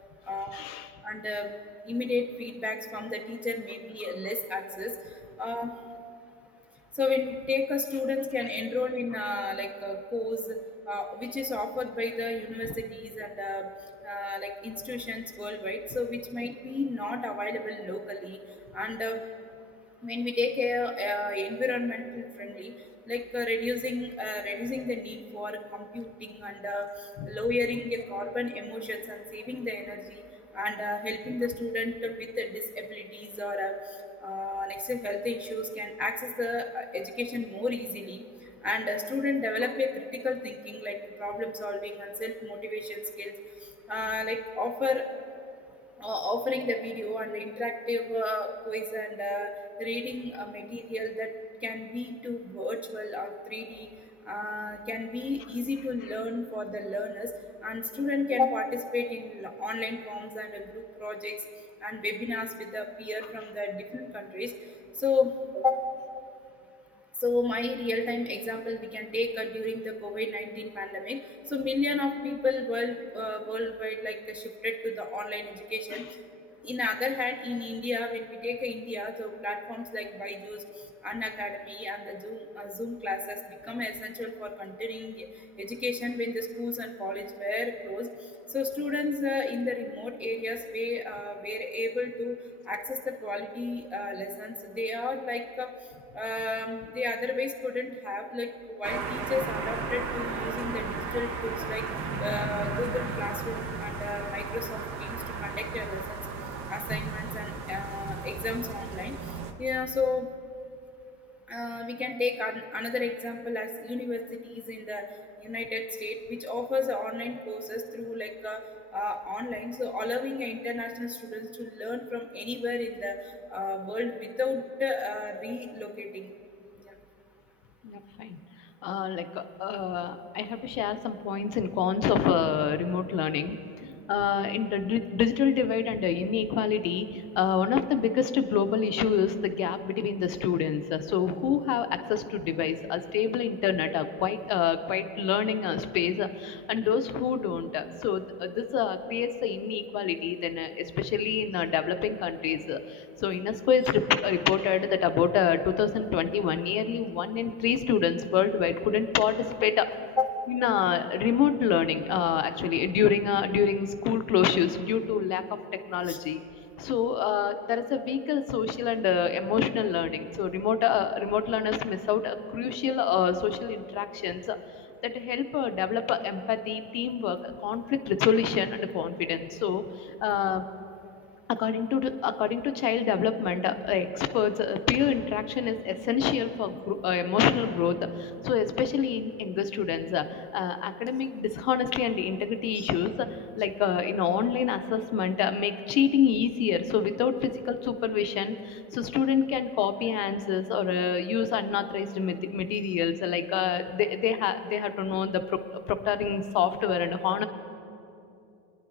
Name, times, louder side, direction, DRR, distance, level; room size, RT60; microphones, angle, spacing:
voice 1, 0.5-0.9 27.2-27.3 75.9-76.0 127.8-128.4 128.8-133.6 133.8-160.1 160.5-165.4 165.9-166.4 166.8-174.6 175.0-180.7 181.5-193.3 193.6-207.4, left 8 dB, 60° left, 10 dB, 0.6 m, -27 dB
voice 2, 1.0-1.5 1.9-4.9 5.4-5.7 6.9-10.6 10.9-13.7 14.0-18.4 18.7-19.2 20.0-22.7 23.1-30.2 30.5-33.7 34.2-38.2 38.6-43.3 43.9-45.0 46.0-49.5 49.8-51.3 51.6-53.9 54.3-57.3 57.6-61.3 61.8-64.5 65.0-65.8 67.2-71.2 71.5-76.1 76.6-80.6 81.0-85.3 85.6-88.1 88.5-92.4 92.7-95.7 96.1-101.8 102.2-106.2 106.7-109.2 109.6-110.3 111.5-115.1 115.4-118.6 118.9-123.2 123.5-126.3 160.2-160.3 166.0-166.2 192.7-192.9, left 2 dB, 5° right, -1 dB, 0.5 m, -32 dB
sound 1, 98.8-109.5, right 4 dB, 50° right, 1.0 m, -35 dB
22.5 x 10.5 x 2.6 m, 2.7 s
supercardioid pair, 140°, 33 cm